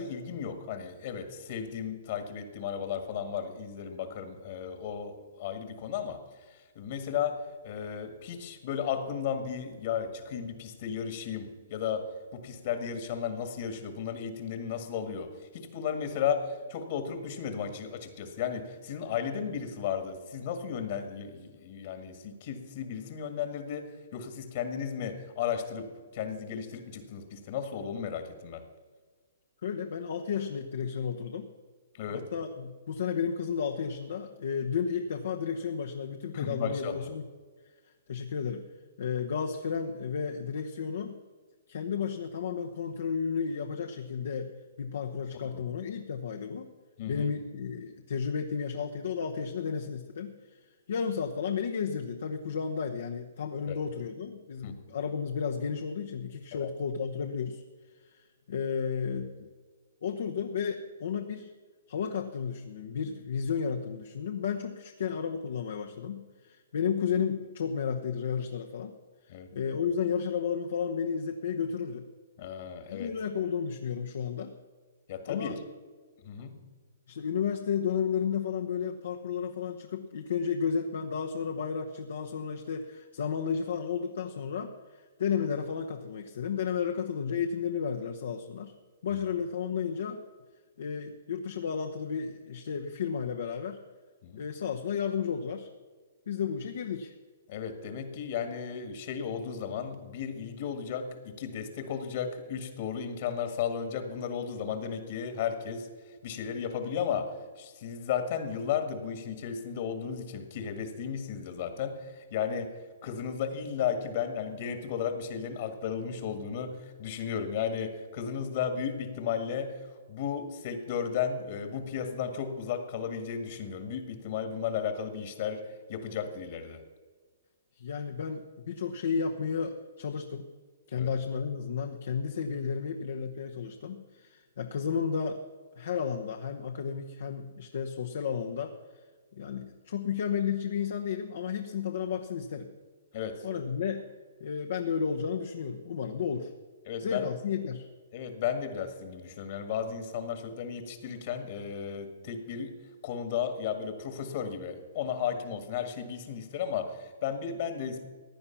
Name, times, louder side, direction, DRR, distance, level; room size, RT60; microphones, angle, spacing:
voice 1, 0.0-12.1 12.3-28.6 31.9-32.3 36.3-37.0 45.3-45.6 47.0-47.3 53.7-53.8 54.6-54.7 56.5-56.7 69.3-69.5 72.4-73.1 75.1-75.5 76.2-76.5 89.1-89.2 94.2-94.4 97.5-112.7 113.0-119.8 120.1-126.8 130.9-131.1 143.1-143.4 146.8-147.3 148.1-152.7 153.0-158.1, left 7 dB, 55° left, 8 dB, 1.7 m, -34 dB
voice 2, 29.6-31.5 32.1-37.2 37.8-38.6 39.0-41.2 41.7-44.5 44.8-46.7 47.1-50.6 50.9-57.6 58.1-59.5 60.0-61.5 61.9-68.9 69.5-72.0 72.9-74.5 75.3-75.6 77.1-88.7 89.0-90.2 90.8-93.8 94.4-95.7 96.3-97.1 127.8-130.5 130.9-135.4 135.8-138.7 139.3-142.7 143.4-144.0 144.4-146.5 147.0-147.9, left 6 dB, 70° left, 3 dB, 0.9 m, -32 dB
16.0 x 9.8 x 5.8 m, 1.5 s
hypercardioid pair, 135°, 0 cm